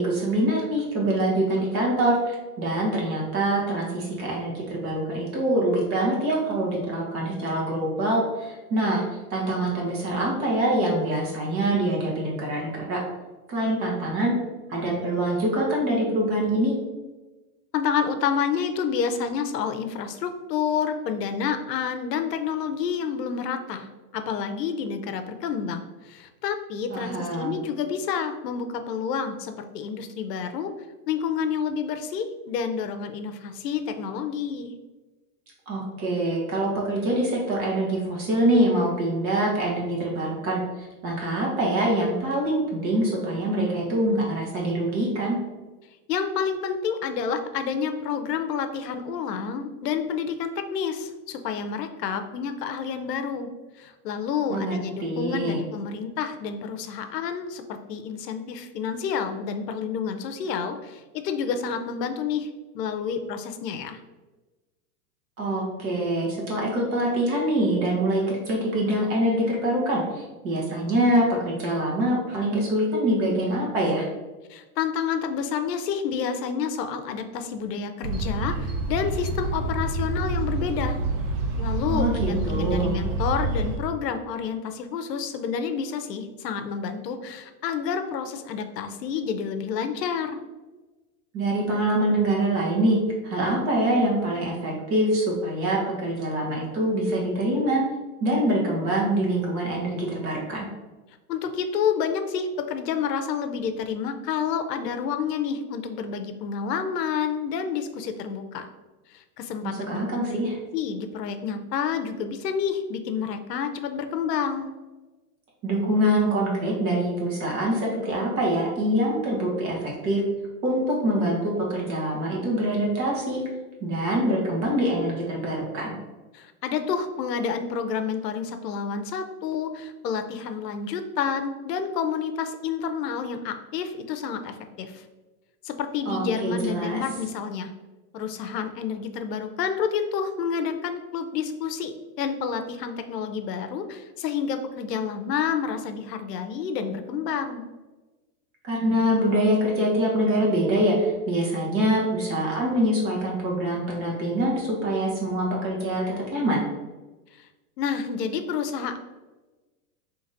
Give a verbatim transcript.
ikut seminar nih keberlanjutan di kantor, dan ternyata transisi ke energi terbarukan itu rumit banget ya kalau diterapkan secara global. Nah, tantangan terbesar apa ya yang biasanya dihadapi negara-negara? Selain tantangan, ada peluang juga kan dari perubahan ini? Tantangan utamanya itu biasanya soal infrastruktur, pendanaan, dan teknologi yang belum merata, apalagi di negara berkembang. Tapi transisi ini Paham. juga bisa membuka peluang seperti industri baru, lingkungan yang lebih bersih, dan dorongan inovasi teknologi. Oke, kalau pekerja di sektor energi fosil nih mau pindah ke energi terbarukan, langkah apa ya yang paling penting supaya mereka itu nggak ngerasa dirugikan? Yang paling penting adalah adanya program pelatihan ulang dan pendidikan teknis supaya mereka punya keahlian baru. Lalu adanya Mengerti. dukungan dari pemerintah dan perusahaan seperti insentif finansial dan perlindungan sosial itu juga sangat membantu nih melalui prosesnya ya. Oke, setelah ikut pelatihan nih dan mulai kerja di bidang energi terbarukan, biasanya pekerja lama paling kesulitan di bagian apa ya? Tantangan terbesarnya sih biasanya soal adaptasi budaya kerja dan sistem operasional yang berbeda. Lalu, Oh gitu. pendampingan dari mentor dan program orientasi khusus sebenarnya bisa sih sangat membantu agar proses adaptasi jadi lebih lancar. Dari pengalaman negara lain nih, hal apa ya yang paling efektif supaya pekerja lama itu bisa diterima dan berkembang di lingkungan energi terbarukan? Untuk itu, banyak sih pekerja merasa lebih diterima kalau ada ruangnya nih untuk berbagi pengalaman dan diskusi terbuka. Kesempatan Masuk akal sih. berkontribusi di proyek nyata juga bisa nih bikin mereka cepat berkembang. Dukungan konkret dari perusahaan seperti apa ya yang terbukti efektif untuk membantu pekerja lama itu beradaptasi dan berkembang di energi terbarukan? Ada tuh pengadaan program mentoring satu lawan satu, pelatihan lanjutan, dan komunitas internal yang aktif itu sangat efektif. Seperti di Oke, Jerman dan Denmark jelas. misalnya. Perusahaan energi terbarukan rutin tuh mengadakan klub diskusi dan pelatihan teknologi baru sehingga pekerja lama merasa dihargai dan berkembang. Karena budaya kerja tiap negara beda ya, biasanya perusahaan menyesuaikan program pendampingan supaya semua pekerja tetap nyaman. Nah, jadi perusahaan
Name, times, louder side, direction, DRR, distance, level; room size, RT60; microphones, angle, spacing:
voice 1, 0.0-9.0 9.3-13.0 13.5-14.3 14.7-16.7 26.9-27.6 35.7-45.4 54.5-55.6 65.4-74.1 81.9-83.0 91.3-93.0 93.2-97.8 98.2-100.7 109.6-110.6 115.6-120.2 120.6-123.4 123.8-125.9 136.1-137.0 148.6-156.6, right 1 dB, 30° right, -2 dB, 1.1 m, -24 dB
voice 2, 17.7-30.7 31.1-34.7 46.1-53.5 53.8-62.5 62.7-64.0 74.5-81.0 81.6-90.4 101.3-108.7 109.1-110.4 110.7-114.7 126.3-135.0 135.6-137.7 138.1-147.7 157.4-157.5 157.8-159.0, left 6 dB, 80° left, 8 dB, 0.7 m, -29 dB
sound 1, 78.0-83.8, right 2 dB, 50° right, 0.8 m, -27 dB
3.9 x 2.9 x 3.9 m, 1.2 s
supercardioid pair, 150°, 48 cm